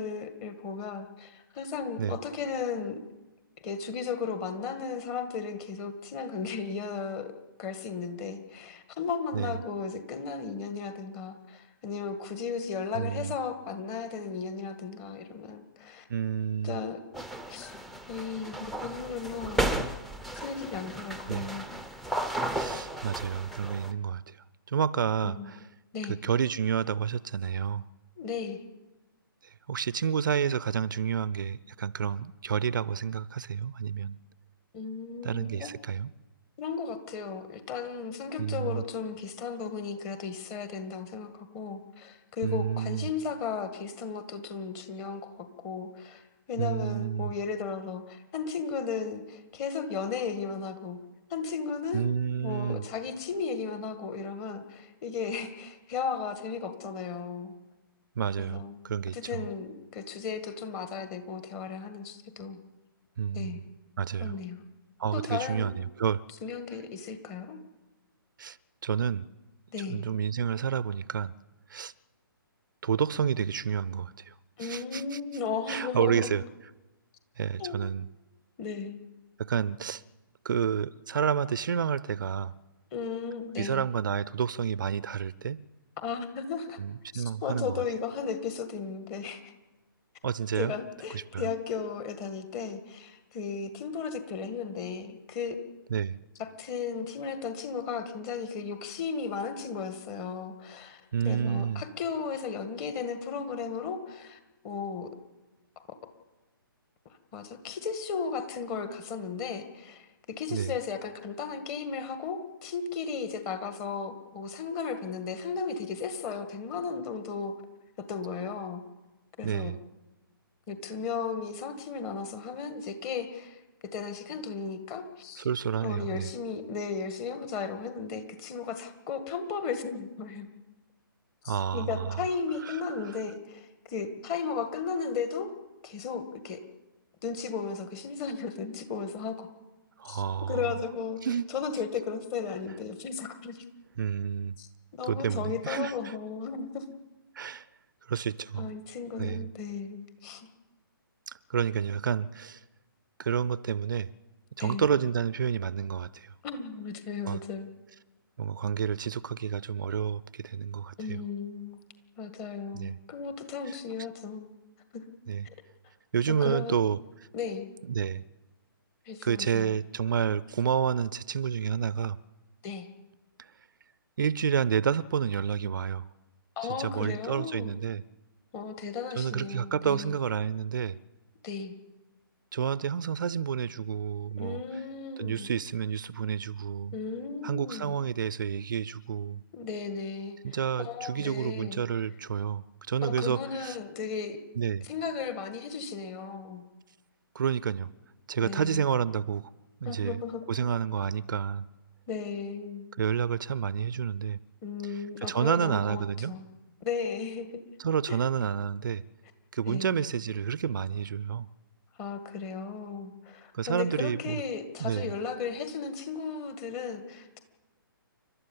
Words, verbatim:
을 보면 항상 네. 어떻게든 이렇게 주기적으로 만나는 사람들은 계속 친한 관계를 이어갈 수 있는데 한 번 네. 만나고 이제 끝나는 인연이라든가 아니면 굳이 굳이 연락을 네. 해서 만나야 되는 인연이라든가 이러면 음. 진짜 거의 대부분은 친해지지 네. 않더라고요. 맞아요. 그런 게 있는 것 같아요. 좀 아까 음. 그 네. 결이 중요하다고 하셨잖아요. 네. 혹시 친구 사이에서 가장 중요한 게 약간 그런 결이라고 생각하세요? 아니면 다른 게 음. 어 있을까요? 그런 것 같아요. 일단 성격적으로 음. 좀 비슷한 부분이 그래도 있어야 된다고 생각하고 그리고 음. 관심사가 비슷한 것도 좀 중요한 것 같고 왜냐면 뭐 음. 예를 들어서 한 친구는 계속 연애 얘기만 하고 한 친구는 뭐 음. 자기 취미 얘기만 하고 이러면 이게 대화가 재미가 없잖아요. 맞아요. 그래서 그런 게 있죠. 어쨌든 그 주제도 좀 맞아야 되고 대화를 하는 주제도. 음. 네. 맞아요. 그렇네요. 아 또 되게 중요하네요. 다른 결 중요한 게 있을까요? 저는 저는 좀 네. 인생을 살아 보니까 도덕성이 되게 중요한 것 같아요. 음. 아 모르겠어요. 어. 예 저는 네. 약간 그 사람한테 실망할 때가 음 이 네. 사람과 나의 도덕성이 많이 다를 때 아. 음 어 실망하는 것 저도 같아요. 이거 한 에피소드 있는데 어 진짜요? 제가 듣고 싶어요. 대학교에 다닐 때 그 팀 프로젝트를 했는데 그 네. 같은 팀을 했던 친구가 굉장히 그 욕심이 많은 친구였어요. 그래서 음. 학교에서 연계되는 프로그램으로 뭐 어 맞아. 퀴즈쇼 같은 걸 갔었는데 그 네. 퀴즈쇼에서 약간 간단한 게임을 하고 팀끼리 이제 나가서 뭐 상금을 뱉는데 상금이 되게 셌어요. 백만 원 정도였던 거예요. 그래서 네. 그 두 명이서 팀을 나눠서 하면 이제 꽤 그때 당시 큰 돈이니까 "어 우리 쏠쏠하네요. 네. 열심히" 네 "열심히 해 보자." 이러고 했는데 그 친구가 자꾸 편법을 쓰는 거예요. 그러니까 아. 타임이 끝났는데 그 타이머가 끝났는데도 계속 이렇게 눈치 보면서 그 심사위원 눈치 보면서 하고 그래 아. 가지고 저는 절대 그런 스타일이 아닌데 옆에서 그러니까 음. 돈 너무 때문에. 정이 떨어져서 그럴 수 있죠. 아 이 네. 친구는 네. 그러니깐요. 약간 그런 것 때문에 정 네. 떨어진다는 표현이 맞는 것 같아요. 맞아요, 막 맞아요. 뭔가 관계를 지속하기가 좀 어렵게 되는 것 같아요. 음 맞아요. 네. 그런 것도 참 중요하죠. 네. 어 요즘은 그러면 또 네. 네. 그 말씀하세요. 제 정말 고마워하는 제 친구 중에 하나가 네. 일 주일에 한 네다섯 번은 연락이 와요. 진짜 아 멀리 떨어져 그래요? 있는데 어 저는 그렇게 대단하시네요. 가깝다고 네. 생각을 안 했는데 네. 저한테 항상 사진 보내 주고 뭐 어떤 뉴스 음. 있으면 뉴스 보내 주고 한국 음. 상황에 대해서 얘기해 주고 네네. 진짜 어 주기적으로 네. 문자를 줘요. 저는 어 그래서 그분은 되게 네. 생각을 많이 해 주시네요. 그러니깐요. 제가 타지 네. 생활한다고 인제 고생하는 거 아니까 네. 그 연락을 참 많이 해 주는데 음. 그 아 그럼 전화는 너무 안 하거든요. 고맙죠. 네. 서로 전화는 안 하는데 그 문자 네. 메시지를 그렇게 많이 해 줘요. 아 그래요? 그 근데 사람들이 뭐 그렇게 자주 네. 연락을 해 주는 친구들은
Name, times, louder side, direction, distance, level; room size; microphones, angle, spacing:
voice 1, 0.0-3.0 3.6-7.3 7.6-16.1 16.6-17.0 17.5-17.7 18.1-19.6 20.3-21.7 25.2-25.5 25.9-26.2 28.2-28.6 34.7-35.7 36.6-51.0 51.3-52.1 52.4-57.5 58.4-58.8 59.1-62.6 63.3-63.6 64.2-64.6 65.1-65.7 66.4-67.6 69.7-70.0 74.6-76.3 77.6-77.8 78.6-79.0 82.9-83.9 86.0-86.8 87.1-89.5 90.6-95.6 96.4-104.4 104.6-105.1 107.3-117.6 118.0-118.8 119.4-119.7 120.7-125.5 125.8-130.5 131.4-135.5 135.8-136.6 137.2-139.5 140.1-141.2 141.5-143.6 144.6-146.8 148.6-150.5 154.6-154.9 156.4-157.7 161.0-161.8 162.2-164.5 164.9-165.1 165.4-165.5 166.4-166.8 167.3-167.7 169.1-169.7 172.6-172.9 176.6-177.7 178.5-180.1 181.4-181.7 184.4-185.5 186.9-187.9 189.5-190.4 190.8-191.8 193.0-194.4 194.8-196.6 198.4-198.9 199.9-200.4 202.1-202.9 204.6-206.5 206.8-207.6 208.1-208.2 209.7-210.0 212.0-217.4, left 5 dB, 25° left, 1.9 m, -35 dB
voice 2, 13.0-13.4 16.1-16.8 21.3-21.5 22.4-24.4 24.7-25.6 26.1-27.8 29.7-34.2 35.2-36.1 38.4-38.8 42.4-43.0 46.6-47.3 51.9-52.8 58.2-59.5 63.2-63.7 64.0-64.4 65.0-66.2 68.4-68.6 68.8-69.2 69.9-71.3 71.7-71.9 72.8-74.3 74.6-75.2 75.7-76.4 77.4-78.1 79.4-80.0 80.4-82.5 83.6-85.7 86.8-87.8 90.2-90.7 91.1-91.5 95.9-96.2 101.1-101.8 110.5-110.7 119.4-119.8 125.4-126.3 131.5-132.2 132.6-132.8 140.0-140.6 141.2-141.5 144.0-144.6 145.1-146.1 147.3-147.7 148.1-148.7 149.2-149.5 151.3-152.6 153.2-154.1 154.6-156.3 157.2-157.4 158.4-161.2 162.7-163.0 165.3-165.5 166.1-167.0 167.9-168.2 169.2-172.2 173.4-173.5 174.2-176.1 176.8-178.0 179.1-181.0 182.5-184.6 185.2-186.9 187.4-189.4 190.4-193.8 194.6-194.9 197.3-197.9 198.3-199.5 199.8-200.2 200.5-201.7 203.0-204.4 204.8-204.9 205.2-206.3 207.8-209.0 209.5-211.5 213.5-214.4 214.8-215.1, right 7 dB, 60° right, 0.6 m, -29 dB
sound 1, 17.1-23.9, right 1 dB, ahead, 0.8 m, -34 dB
29.5 x 12.5 x 7.3 m
figure-of-eight pair, 135°, 12 cm